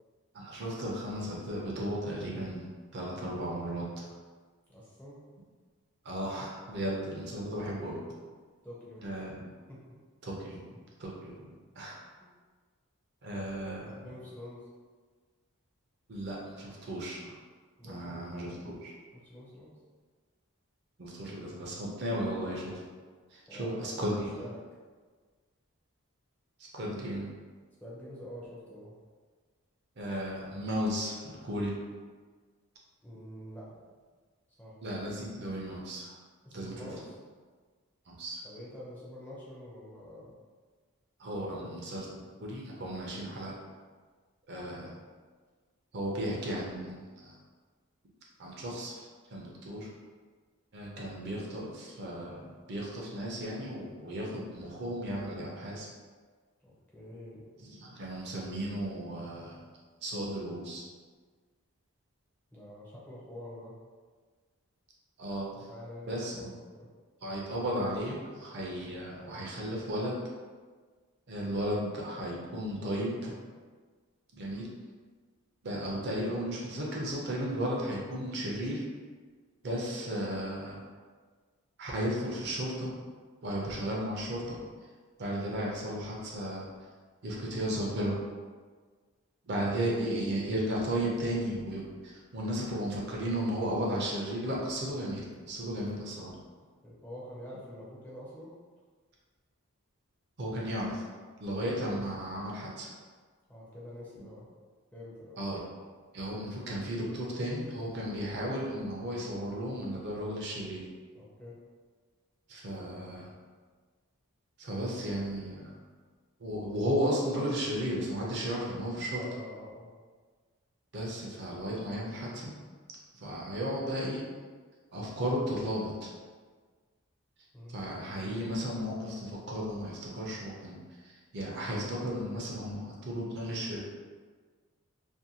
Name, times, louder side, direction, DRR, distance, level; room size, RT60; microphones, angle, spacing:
voice 1, 0.3-4.1 6.0-8.0 9.0-9.5 10.2-10.6 11.0-12.0 13.2-13.9 16.1-17.3 17.8-18.9 21.0-22.8 23.3-24.4 26.6-27.3 30.0-31.7 34.8-36.1 36.5-37.0 38.1-38.4 41.2-43.5 44.5-45.0 45.9-47.4 48.4-49.9 50.7-55.9 57.6-59.6 60.0-60.9 65.2-65.7 66.1-66.5 67.2-70.2 71.3-73.3 74.3-74.7 75.6-78.8 79.6-80.8 81.8-82.9 83.4-84.6 85.2-86.7 87.2-88.1 89.4-96.4 100.4-101.0 101.4-102.9 104.2-104.3 105.4-105.6 106.1-110.9 112.5-113.3 114.6-115.8 116.4-119.2 120.9-122.6 123.1-124.2 124.9-126.1 127.7-133.8, equal, 50° right, -3 dB, 0.4 m, -35 dB
voice 2, 4.7-5.2 8.6-9.0 9.7-9.8 10.7-10.8 12.2-12.3 13.4-14.7 17.8-18.2 19.1-19.7 23.5-24.0 24.4-24.6 27.8-29.0 33.0-33.7 34.6-34.8 36.4-37.1 38.4-40.3 41.3-41.7 56.6-57.4 62.5-63.8 65.5-66.9 96.8-98.5 103.5-104.5 104.9-105.4 111.1-111.6 119.1-119.9 127.5-127.7, left 1 dB, 10° left, -8 dB, 0.5 m, -46 dB
2.6 x 2.1 x 2.7 m, 1.5 s
head